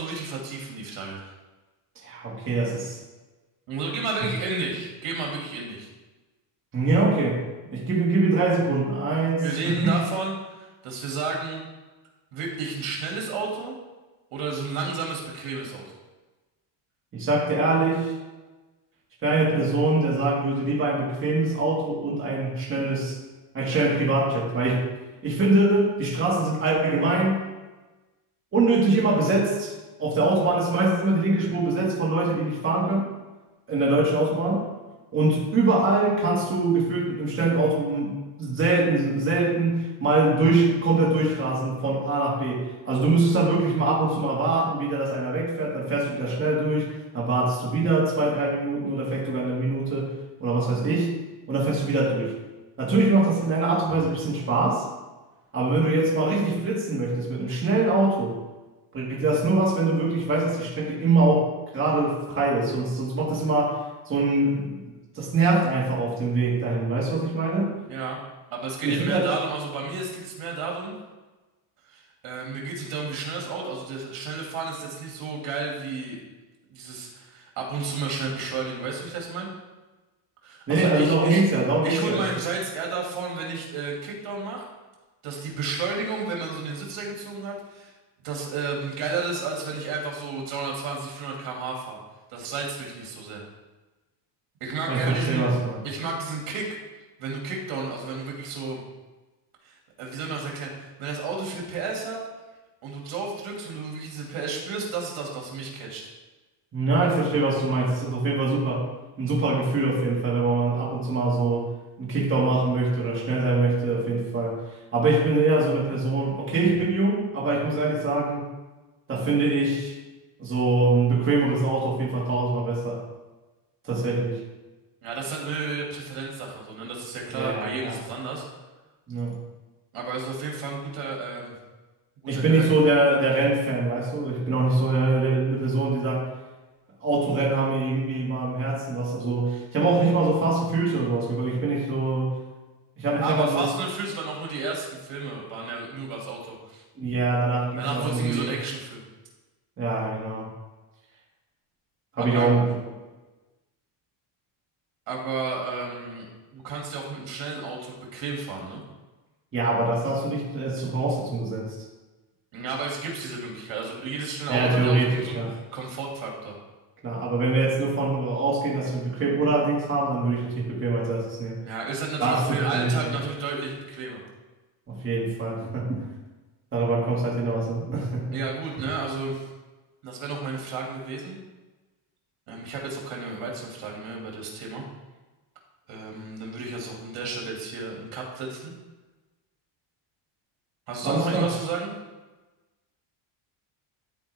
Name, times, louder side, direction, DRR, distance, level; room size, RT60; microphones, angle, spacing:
voice 1, 0.0-1.3 3.7-5.9 9.4-11.6 12.3-13.8 14.3-15.8 67.9-68.2 68.5-70.9 71.9-76.2 76.7-79.5 80.4-81.4 81.8-84.7 85.2-87.9 88.2-92.0 92.3-93.4 94.6-95.5 95.8-96.8 97.2-98.8 99.6-102.2 102.8-106.1 125.0-128.4 129.9-131.5 132.3-132.8 143.1-146.8 147.8-149.0 152.2-152.5 155.1-156.2 156.5-158.8 162.5-165.4 165.7-166.6 171.6-174.2 178.3-179.5 180.0-181.4 182.5-184.8 185.9-188.7 190.9-192.0, right 4 dB, 85° right, -1 dB, 2.5 m, -32 dB
voice 2, 2.0-3.0 6.7-7.4 7.7-10.0 17.1-18.1 19.2-23.2 23.5-24.9 25.2-27.4 28.5-29.7 30.0-33.1 33.7-34.7 35.1-50.1 50.4-51.1 51.5-52.3 52.8-54.9 55.5-58.3 58.9-61.5 61.7-63.8 64.1-64.8 65.2-67.8 68.8-69.3 80.7-82.2 94.9-95.8 106.7-108.9 109.2-111.6 112.0-114.6 114.9-118.5 119.1-119.9 120.4-123.0 123.8-124.4 127.3-128.0 129.1-129.3 132.3-136.3 137.0-142.4 143.0-143.6 147.0-148.5 149.8-150.5 152.2-152.7 159.5-161.7 164.5-165.5 167.0-171.6 172.2-172.9 174.9-176.1 176.7-178.4 191.0-191.5, right 3 dB, 25° right, -5 dB, 1.9 m, -23 dB
13.0 x 4.4 x 3.4 m, 1.2 s
cardioid pair, 180°, 50 cm